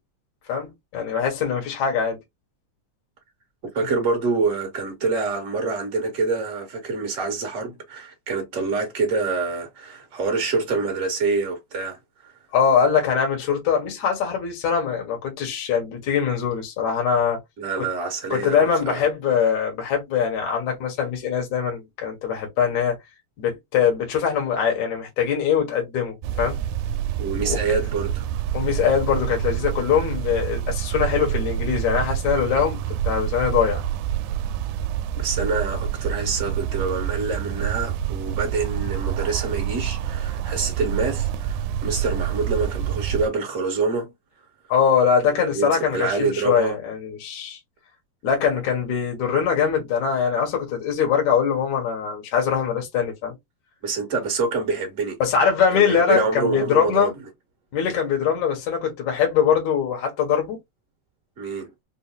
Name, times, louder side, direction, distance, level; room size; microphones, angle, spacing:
voice 1, 0.5-2.2 12.5-17.4 17.8-17.9 18.3-23.0 23.4-26.6 27.4-27.6 28.5-33.8 44.7-47.6 48.2-53.3 55.2-57.1 57.7-60.6, left 7 dB, 70° left, 2.7 m, -22 dB
voice 2, 3.7-12.0 12.2-12.3 17.6-19.0 27.2-28.2 35.2-44.1 45.3-46.7 53.8-55.2 55.7-57.1 61.4-61.7, right 4 dB, 35° right, 1.5 m, -26 dB
sound 1, 26.2-43.3, right 10 dB, 85° right, 1.9 m, -27 dB
5.4 x 2.5 x 2.3 m
omnidirectional pair, 3.4 m